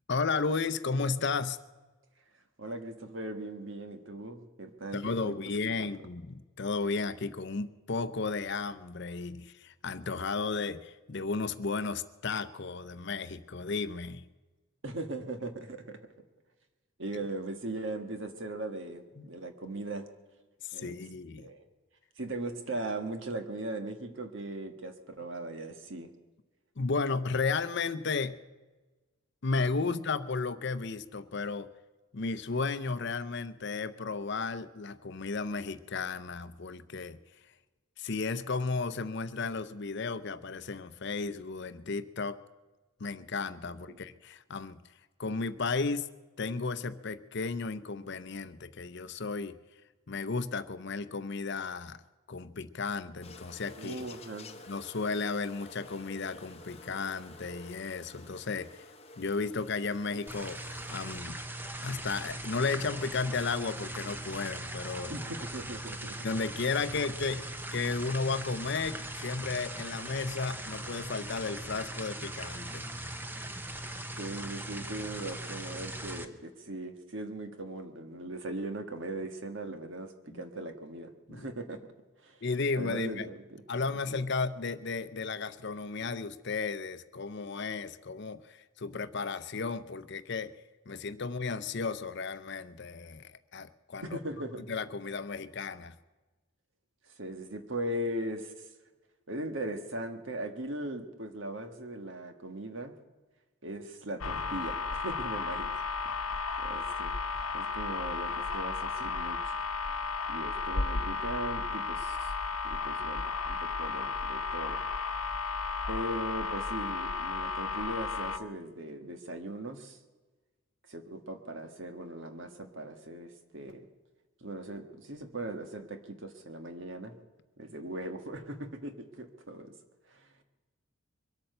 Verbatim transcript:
Hola Luis, ¿cómo estás? Hola Christopher, bien, bien. ¿Y tú? ¿Qué tal? ¿Qué tal Todo tu semana? bien, todo bien aquí con un poco de hambre y antojado de, de unos buenos tacos de México, dime. Y eh, pues sí, ya empieza a ser hora de, de la comida. Sí. Este, si te gusta mucho la comida de México, ¿qué, qué has probado ya? Sí. Bueno, realmente me gusta por lo que he visto, pero mi sueño realmente es probar la comida mexicana, porque si es como se muestra en los videos que aparecen en Facebook, en TikTok, me encanta, porque am, con mi país tengo ese pequeño inconveniente que yo soy, me gusta comer comida con picante, entonces aquí Ujú. no suele haber mucha comida con picante y eso. Entonces, yo he visto que allá en México am, hasta no le echan picante al agua porque no pueden, pero donde quiera que, que, que uno va a comer, siempre en la mesa no puede faltar el frasco de picante. Sí, sí, tienes razón, la verdad que, que sí, sí es muy común. En el desayuno, comida y cena le metemos picante a la comida. Y Me dime, parece dime, divertido. háblame acerca de, de, de la gastronomía de ustedes, cómo es, cómo su preparación, porque es que me siento muy ansioso realmente eh, a- cuando de la comida mexicana. Sí, sí, sí, pues es interesante. Aquí, el- pues la base de la comida es la tortilla de maíz. Así, es como lo que se basa así mucho. Y este, bueno, el picante, y pues, y pues bueno, un poco de, de todo. Pero pues sí, la tortilla se hace desde desayunos, que se ocupa para hacer, bueno, la masa para hacer este, pues bueno, se- sí se pueden hacer taquitos en la mañana, desde huevo y todo eso.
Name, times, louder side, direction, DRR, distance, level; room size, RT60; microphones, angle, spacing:
voice 1, 0.1-1.6 4.9-14.2 19.2-19.3 20.6-21.5 26.8-28.4 29.4-31.7 32.1-37.2 38.0-42.4 43.0-44.8 45.2-46.1 46.4-49.6 50.1-52.0 52.3-54.0 54.7-58.8 59.2-61.4 61.8-65.1 66.2-72.9 80.3-80.4 81.3-81.4 82.4-83.3 83.7-90.5 90.9-94.2 94.7-95.9, left 4 dB, 55° left, 13 dB, 0.6 m, -34 dB
voice 2, 2.6-5.4 5.8-5.9 14.8-16.1 17.0-20.1 20.7-21.0 21.4-21.6 22.2-26.1 29.8-30.0 43.9-44.0 53.8-54.6 65.1-66.2 74.2-81.9 82.2-82.4 82.8-83.6 84.1-84.2 94.0-94.7 97.1-98.7 99.3-103.0 103.6-105.7 106.0-106.2 106.6-107.1 107.5-109.5 110.3-112.3 112.6-114.9 115.9-120.0 120.9-123.9 124.4-127.1 127.6-129.7 130.1-130.3, right 1 dB, 60° right, 7 dB, 1.5 m, -39 dB
sound 1, 53.2-61.2, left 2 dB, 30° left, 0.9 m, -51 dB
sound 2, 60.3-76.2, right 1 dB, 10° right, 0.7 m, -40 dB
sound 3, 104.2-118.4, left 4 dB, 80° left, 1.0 m, -34 dB
23.5 x 8.7 x 6.7 m, 1.2 s
head